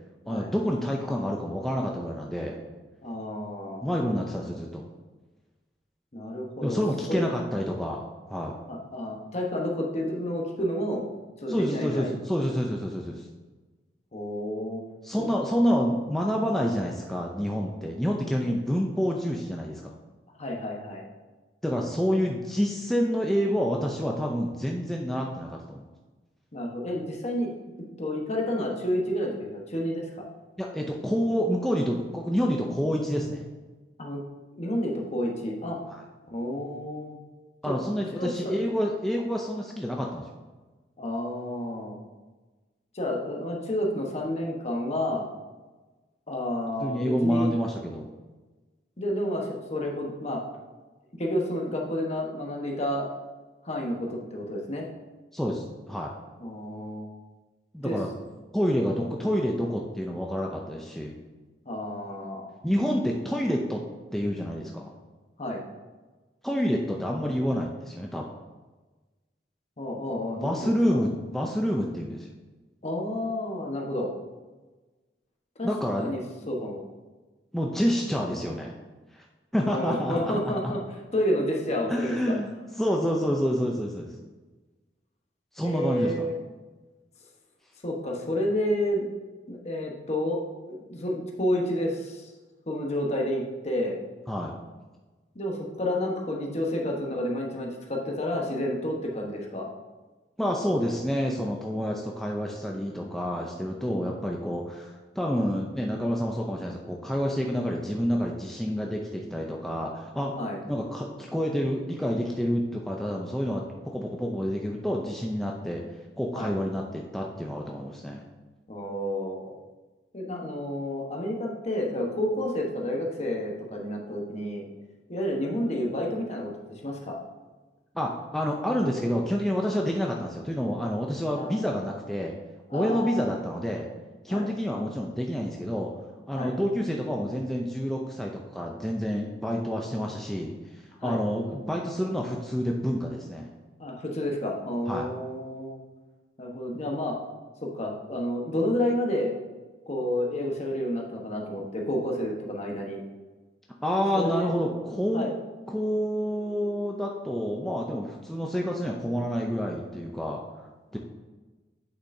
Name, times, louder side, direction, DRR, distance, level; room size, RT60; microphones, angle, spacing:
voice 1, 0.3-2.6 3.8-4.9 6.6-8.0 8.3-8.6 11.5-13.2 15.0-19.9 21.6-25.8 30.6-33.5 35.9-36.0 37.6-40.3 46.8-48.1 55.3-56.1 57.7-58.1 58.5-61.2 62.6-63.8 64.1-64.9 66.4-68.2 70.4-72.3 75.6-76.1 77.5-78.7 79.1-79.2 79.5-80.7 81.9-82.5 82.8-84.1 85.5-86.1 94.3-94.5 100.4-110.3 110.7-113.6 113.9-115.8 116.2-118.3 127.9-132.3 132.7-133.9 134.2-135.9 136.3-143.5 144.9-145.1 153.8-155.3 155.7-160.4 160.9-161.0, equal, ahead, -1 dB, 0.5 m, -28 dB
voice 2, 3.0-3.9 6.1-6.8 7.1-7.3 8.7-11.0 11.4-12.1 14.1-14.8 20.4-21.0 26.5-27.5 27.8-30.1 34.0-34.2 34.6-35.8 36.3-37.2 37.6-37.7 38.1-38.6 41.0-42.0 42.9-45.3 46.3-47.5 49.0-50.4 51.2-53.1 53.6-54.9 56.4-57.1 57.8-58.0 61.6-62.5 65.4-65.6 69.8-71.0 72.8-74.1 75.6-75.7 76.0-76.2 76.5-76.8 79.6-80.8 81.1-82.3 85.6-86.4 87.8-89.1 89.5-90.4 90.7-92.3 92.7-94.0 95.3-99.7 104.0-104.1 110.3-110.6 116.3-116.5 118.7-119.5 120.1-124.7 125.1-127.2 131.3-131.6 132.7-133.3 134.3-134.5 136.3-136.5 141.0-141.2 143.8-145.8 146.4-147.2 147.6-149.3 149.9-153.0 154.2-154.5 154.8-155.3, left 1 dB, 40° left, 0 dB, 1.1 m, -30 dB
8.2 x 6.7 x 2.7 m, 1.2 s
head